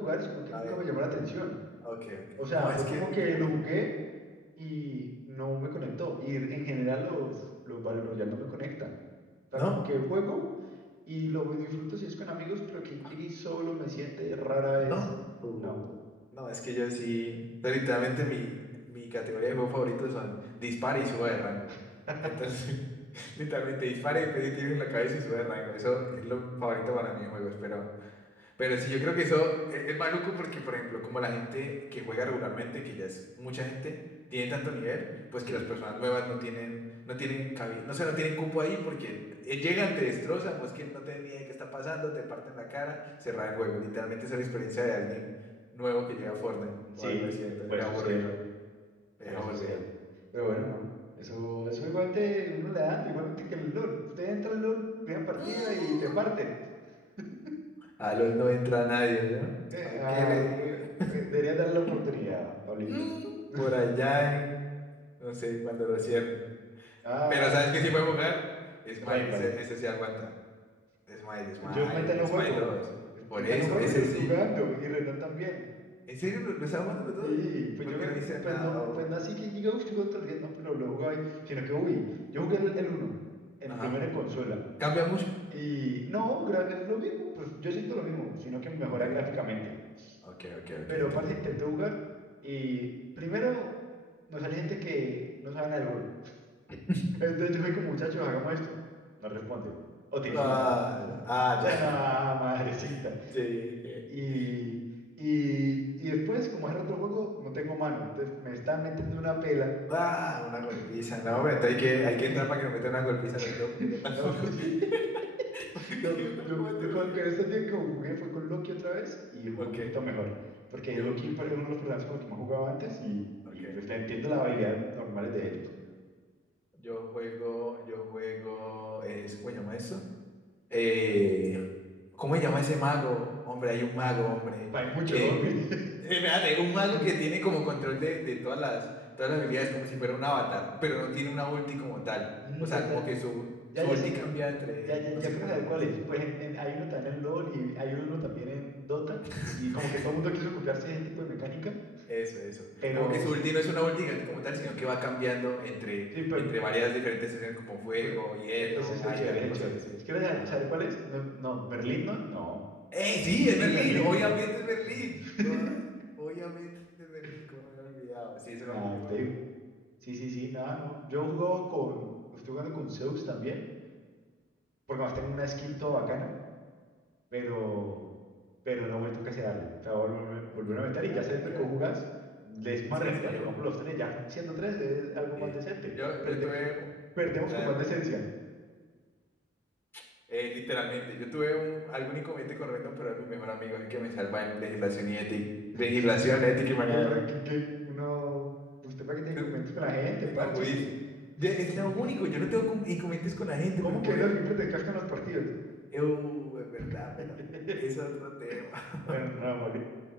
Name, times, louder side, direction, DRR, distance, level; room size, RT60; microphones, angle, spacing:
voice 1, 0.0-1.6 2.4-3.9 4.6-9.0 9.5-10.4 11.1-14.9 15.5-15.8 22.1-22.2 23.2-23.3 35.5-35.6 46.2-46.3 47.0-48.2 49.3-49.8 50.3-50.8 51.1-56.5 59.7-60.8 61.1-63.1 63.5-63.7 67.0-67.5 69.0-69.4 71.6-72.7 73.3-75.7 77.2-82.0 82.3-83.2 83.6-84.6 85.5-89.7 90.0-90.1 90.9-91.9 92.4-92.9 93.2-93.7 94.3-96.0 97.2-98.7 99.2-99.8 100.1-100.7 101.6-103.4 104.1-104.8 105.2-109.7 110.7-110.9 111.7-111.9 112.2-112.4 113.4-114.4 115.7-116.2 116.4-120.3 120.7-125.6 134.7-135.6 136.9-137.0 142.4-143.0 143.7-144.1 144.9-149.2 149.6-151.8 152.8-153.5 156.1-156.5 158.0-158.2 158.6-159.8 160.1-162.6 163.6-164.3 165.2-165.7 167.2-167.4 168.6-169.4 170.0-173.6 174.9-176.3 177.3-178.1 178.7-182.0 182.4-185.9 186.2-186.5 187.2-188.2 195.7-195.8 196.2-196.3 196.9-198.5 198.8-200.8 203.8-205.5 206.8-207.0 207.7-207.8 208.5-208.6 209.1-209.8, equal, 50° right, -2 dB, 2.3 m, -33 dB
voice 2, 1.8-2.2 2.5-3.5 9.5-9.7 13.0-13.1 14.8-15.1 15.4-16.0 16.3-18.6 18.9-21.8 22.2-22.8 23.1-28.1 28.4-34.0 34.3-35.1 35.3-36.8 37.1-39.2 39.4-45.3 45.7-48.4 49.2-49.8 55.4-56.2 58.0-59.6 59.8-61.1 62.9-64.6 65.2-66.4 66.8-66.9 67.3-68.4 68.9-70.3 71.1-72.1 72.4-72.8 73.3-74.3 76.1-77.4 77.8-79.1 83.7-84.0 84.8-85.3 89.0-89.2 90.2-91.3 96.7-97.1 100.3-101.9 103.3-104.5 109.9-114.4 115.5-115.6 115.9-117.2 119.6-119.9 120.9-121.1 123.5-123.8 126.8-130.0 130.7-131.6 132.2-134.7 135.1-135.3 136.0-138.9 139.2-142.3 142.6-143.4 143.8-145.8 149.3-150.1 152.1-152.7 152.9-156.1 156.3-160.0 160.3-160.6 162.9-165.7 166.2-166.7 167.0-169.3 180.5-181.6 183.0-183.5 185.4-185.5 185.9-186.7 187.5-187.8 190.3-195.5 195.7-197.2 199.4-199.5 200.2-201.0 201.4-204.3 205.9-207.3 207.8-209.2, left 1 dB, 10° left, -3 dB, 1.8 m, -32 dB
16.5 x 9.3 x 2.6 m, 1.5 s
head